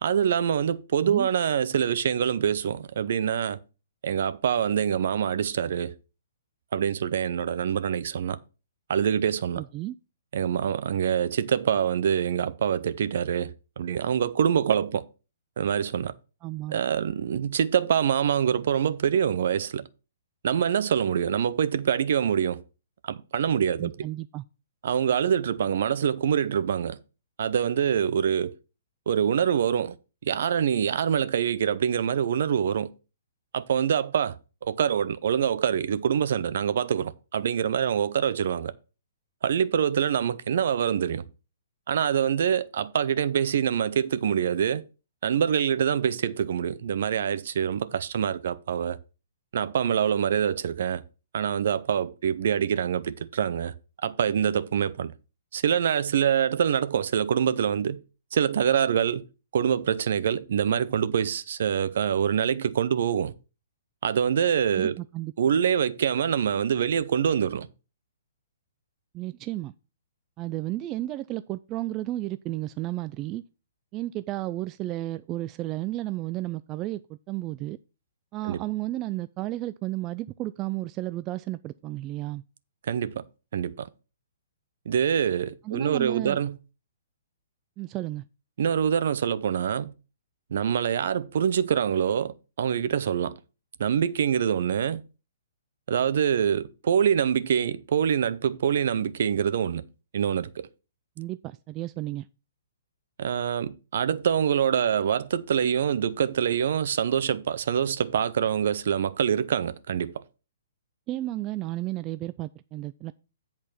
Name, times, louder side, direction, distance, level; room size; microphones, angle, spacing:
voice 1, 0.0-3.6 4.0-5.9 6.7-8.4 8.9-9.6 10.3-15.0 15.6-16.1 16.7-19.9 20.4-22.6 23.0-24.1 24.8-27.0 27.4-28.5 29.1-29.9 30.2-32.9 33.5-34.4 34.6-38.7 39.4-41.2 41.9-44.8 45.2-49.0 49.5-51.0 51.3-53.7 54.0-55.1 55.5-58.0 58.3-59.3 59.5-63.3 64.0-65.0 65.4-67.7 78.4-78.6 82.8-83.2 83.5-83.9 84.9-86.6 88.6-89.9 90.5-93.4 93.8-95.0 95.9-99.8 100.1-100.7 103.2-110.2, right 8 dB, 60° right, 0.7 m, -25 dB
voice 2, 9.5-9.9 16.4-16.7 23.8-24.4 64.8-65.3 69.1-69.7 70.4-73.4 73.9-77.8 78.3-82.4 85.6-86.4 87.8-88.2 101.2-102.3 111.1-113.1, right 16 dB, 25° right, 0.3 m, -33 dB
8.2 x 4.3 x 7.1 m
figure-of-eight pair, 125°, 0 cm